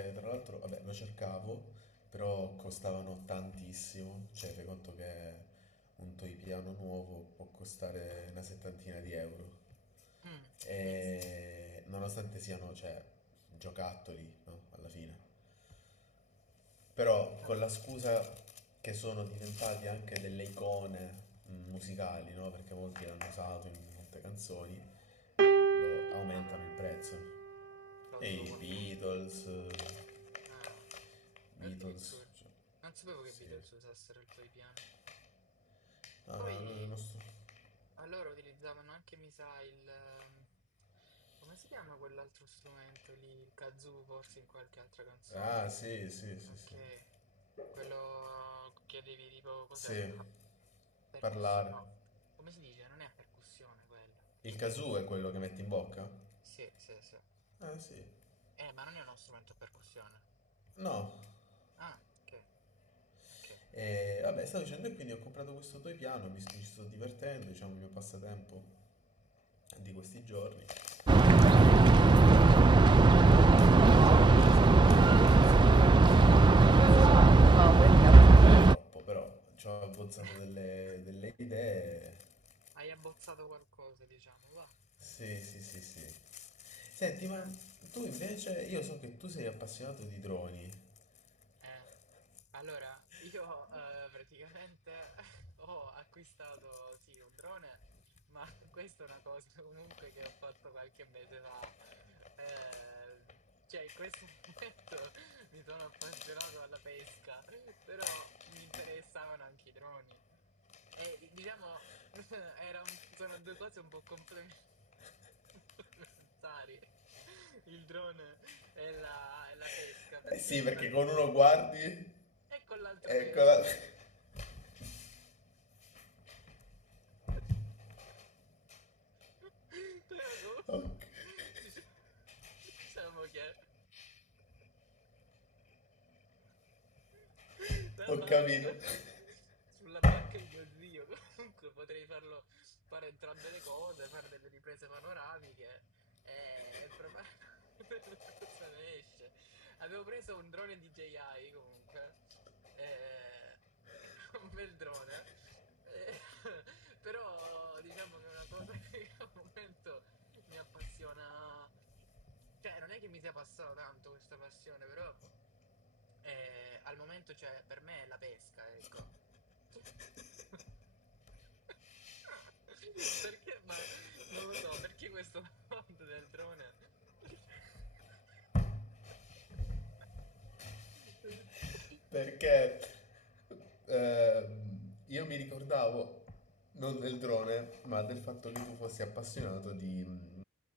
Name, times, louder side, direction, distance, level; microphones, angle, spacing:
voice 1, 0.0-1.7 2.1-5.4 6.0-9.5 10.6-13.0 13.5-15.2 17.0-18.4 18.8-24.9 25.7-27.3 28.2-30.0 30.3-31.0 31.6-32.2 33.4-33.6 34.8-35.2 36.0-37.3 45.3-46.6 47.6-47.9 49.8-50.3 51.2-51.8 54.4-56.2 57.6-58.1 60.8-61.2 63.7-68.7 69.7-72.7 73.3-73.7 74.0-77.2 77.6-82.2 85.0-86.2 86.7-90.8 101.6-101.7 106.0-106.5 108.0-108.2 108.7-108.8 115.0-115.1 117.1-117.2 119.6-122.1 123.1-124.1 124.3-125.2 126.3-126.4 127.3-127.7 128.0-128.2 130.3-131.7 132.4-132.9 134.0-134.1 137.6-139.1 140.0-140.3 143.5-143.7 146.7-146.8 148.4-148.6 153.9-154.2 155.1-155.2 158.6-158.7 168.9-169.0 170.0-170.1 172.0-172.2 173.0-173.3 173.7-174.0 174.3-174.9 178.5-179.2 179.5-179.8 180.6-180.9 181.3-181.9 182.1-183.0 183.5-186.2 186.7-190.4, left 2 dB, 35° left, 4.7 m, -38 dB
voice 2, 10.2-10.5 10.8-11.3 17.4-17.5 25.4-25.7 26.1-26.6 28.1-28.9 30.5-30.9 31.6-32.3 32.8-34.8 36.4-36.9 38.0-40.5 41.0-45.7 46.5-47.1 47.7-50.2 51.1-51.8 52.4-54.2 54.5-54.6 56.4-57.2 58.6-60.2 61.8-62.0 62.3-62.5 63.3-63.6 80.2-81.0 82.7-84.7 87.3-87.5 91.6-91.9 92.5-97.8 98.3-103.4 103.7-110.4 110.9-111.9 112.1-114.6 115.5-116.9 117.2-120.9 122.5-123.4 129.4-130.7 131.2-132.1 132.6-133.6 137.1-138.7 139.2-148.3 148.6-152.4 152.7-153.6 154.0-155.6 155.8-161.8 162.6-165.2 166.2-169.1 169.7-169.9 170.5-170.6 171.7-171.8 172.2-176.9 177.2-178.5 180.9-181.5 181.8-182.0, right 3 dB, 85° right, 5.0 m, -50 dB
sound 1, 25.4-27.9 28.9-29.0, right 5 dB, 50° right, 0.8 m, -31 dB
sound 2, 71.1-78.7, right 3 dB, 20° right, 0.3 m, -20 dB
head